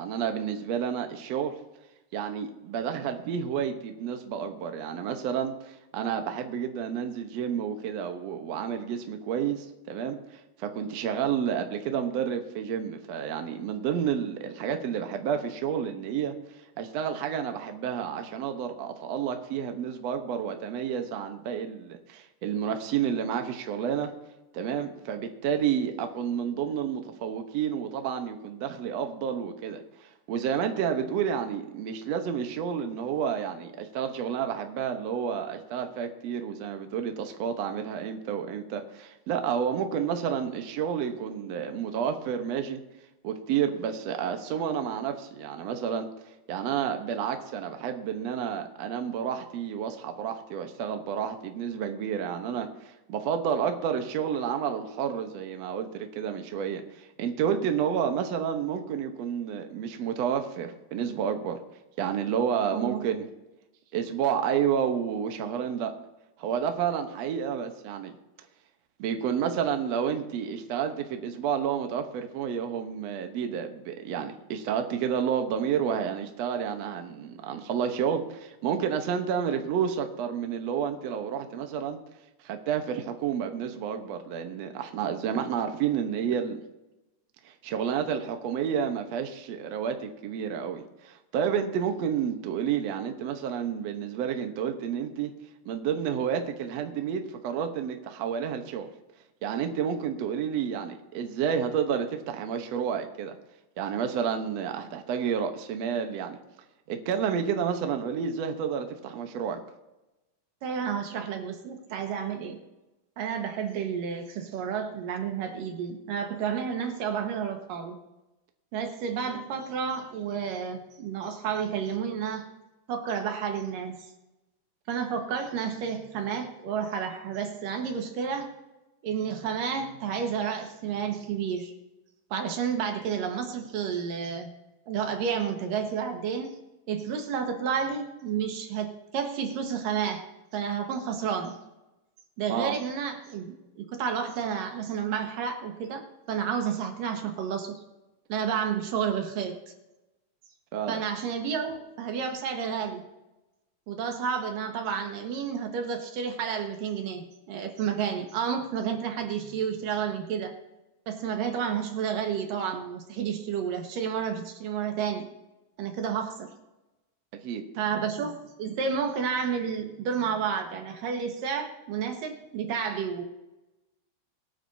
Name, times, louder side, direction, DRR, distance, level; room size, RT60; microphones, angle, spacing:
voice 1, 0.0-1.5 2.1-10.2 10.6-24.1 24.5-42.8 43.2-46.1 46.5-61.6 62.0-63.3 63.9-65.9 66.4-68.2 69.0-82.0 82.4-86.6 87.5-95.3 95.7-98.9 99.4-103.4 103.8-106.4 106.9-109.6 142.5-142.8 150.7-151.0 167.3-167.6, right 8 dB, 65° right, 6 dB, 1.9 m, -30 dB
voice 2, 62.7-63.0 110.6-112.6 113.2-118.0 118.7-122.5 122.9-124.1 124.9-128.6 129.0-131.7 132.3-134.5 134.9-136.5 136.9-140.2 140.5-141.6 142.4-147.8 148.3-149.6 150.9-153.0 153.9-160.5 161.1-165.3 165.8-166.5 167.8-173.2, right 7 dB, 80° right, 4 dB, 3.1 m, -31 dB
23.5 x 9.4 x 2.8 m, 1.0 s
omnidirectional pair, 3.9 m